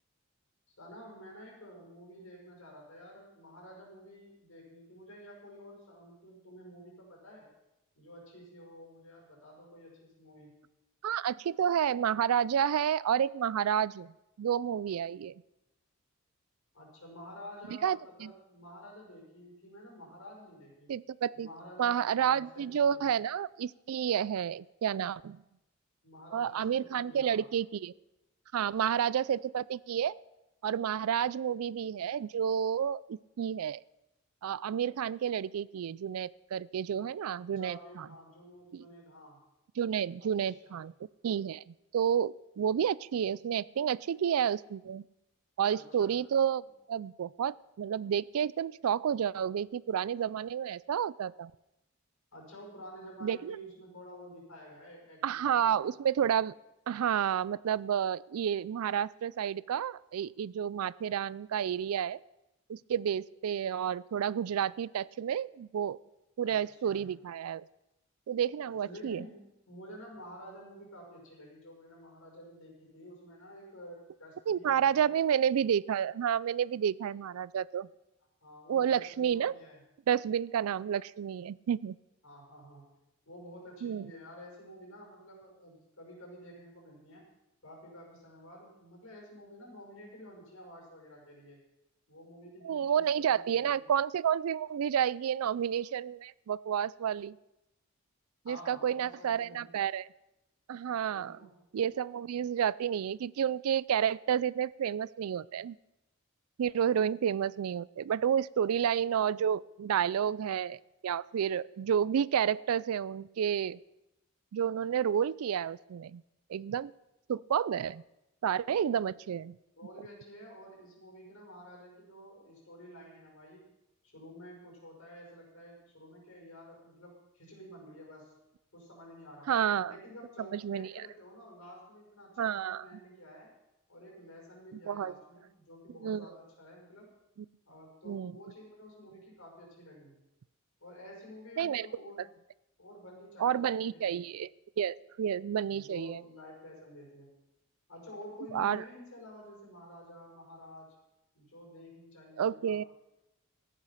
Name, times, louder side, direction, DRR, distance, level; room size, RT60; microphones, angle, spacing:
voice 1, 0.7-7.5 7.9-10.5 16.7-20.9 21.3-21.9 22.2-22.7 22.9-23.1 26.0-27.4 37.5-39.4 40.2-40.8 45.7-46.1 52.3-55.9 66.4-67.1 68.6-75.1 78.4-79.8 82.2-82.9 83.3-87.3 87.6-91.6 92.1-93.8 98.4-99.7 101.0-101.5 119.7-123.6 124.0-128.3 128.7-129.5 129.8-133.5 133.9-137.1 137.6-140.2 140.8-142.3 142.8-144.2 145.7-147.3 147.9-150.9 151.3-152.9, equal, 70° left, -2 dB, 5.7 m, -50 dB
voice 2, 11.0-14.1 14.4-15.3 17.7-18.3 20.9-21.5 21.8-25.4 26.3-27.9 28.5-30.2 30.6-33.8 34.4-38.1 38.7-38.9 39.8-40.9 41.2-45.0 45.6-51.5 53.2-53.6 55.2-56.5 56.9-62.2 62.7-66.0 66.4-67.7 68.3-69.2 74.5-77.9 78.7-79.5 80.1-82.0 83.8-84.1 92.6-97.4 98.5-100.1 100.7-101.4 101.7-105.8 106.6-113.8 114.5-116.2 116.5-116.9 117.3-118.0 118.4-119.6 129.5-129.9 130.4-131.0 132.4-132.8 134.9-135.1 136.0-136.3 137.4-137.5 138.1-138.4 141.6-141.9 143.4-144.5 144.8-146.2 148.5-148.8 152.4-152.8, right 8 dB, 80° right, 22 dB, 0.3 m, -30 dB
14.5 x 9.2 x 5.8 m, 0.93 s
head